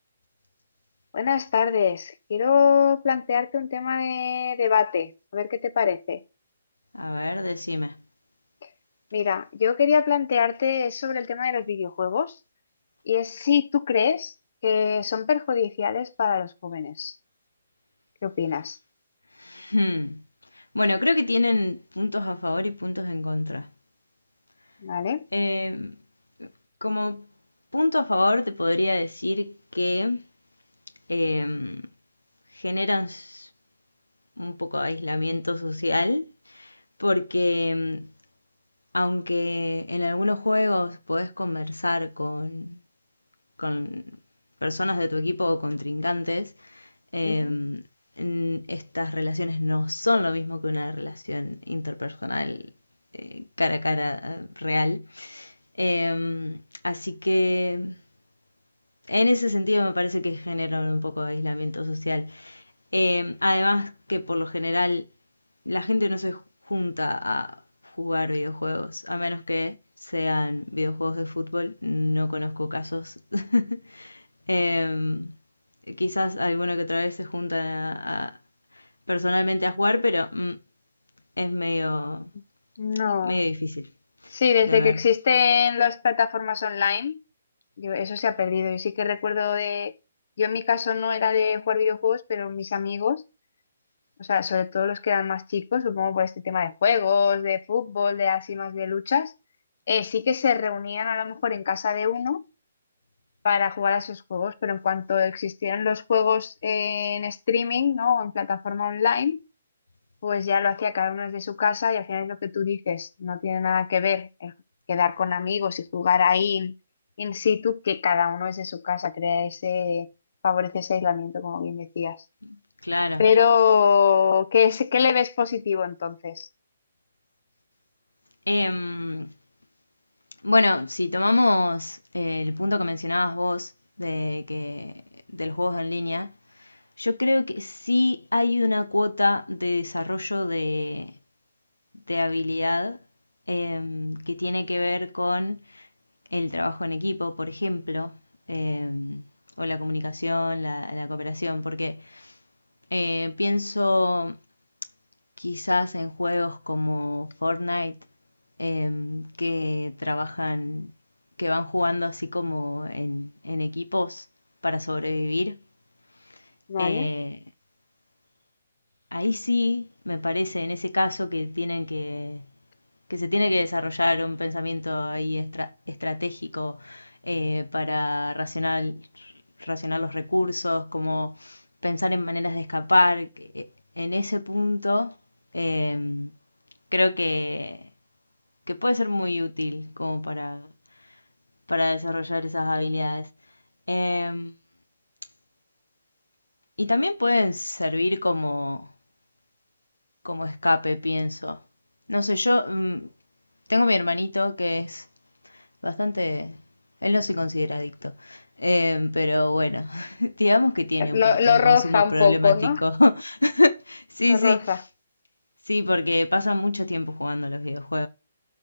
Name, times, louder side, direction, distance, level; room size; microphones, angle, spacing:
voice 1, 1.1-6.2 9.1-12.3 13.1-14.3 14.6-17.1 18.2-18.8 24.8-25.2 47.2-47.5 82.8-83.5 84.3-87.2 87.8-89.9 90.4-93.2 94.2-99.3 99.9-102.4 103.4-109.4 110.2-114.5 114.9-116.7 117.2-120.1 120.4-122.2 123.2-126.5 166.7-167.1 211.0-212.8 214.3-214.8, left 7 dB, 50° left, 1.0 m, -23 dB
voice 2, 6.9-8.0 19.4-20.2 20.5-23.7 25.3-26.0 26.4-26.5 26.8-27.3 27.7-30.2 31.1-31.8 32.5-33.5 34.4-38.1 38.9-42.8 43.6-44.0 44.6-47.8 48.2-52.7 53.2-58.0 59.1-62.6 62.9-65.1 65.7-67.6 67.8-69.8 70.0-75.3 75.9-78.4 79.1-80.6 81.4-82.3 83.2-83.9 84.2-84.4 84.7-85.0 122.4-122.6 122.8-123.3 128.5-129.3 130.4-133.7 134.0-135.0 135.3-136.3 136.6-141.1 142.1-143.0 143.5-145.9 146.3-148.1 148.5-149.2 149.6-152.3 152.9-154.4 155.4-158.0 158.6-160.9 161.4-164.2 164.6-165.6 166.8-167.4 169.1-172.4 173.1-179.3 179.6-183.7 184.0-185.1 185.5-186.3 186.9-187.9 188.7-190.7 191.7-193.3 193.9-194.5 196.8-198.9 200.2-201.6 202.1-203.1 203.7-205.1 205.5-206.6 207.0-214.6 215.7-218.1, left 2 dB, 80° left, 0.8 m, -26 dB
12.0 x 5.0 x 5.2 m
figure-of-eight pair, 135°, 0 cm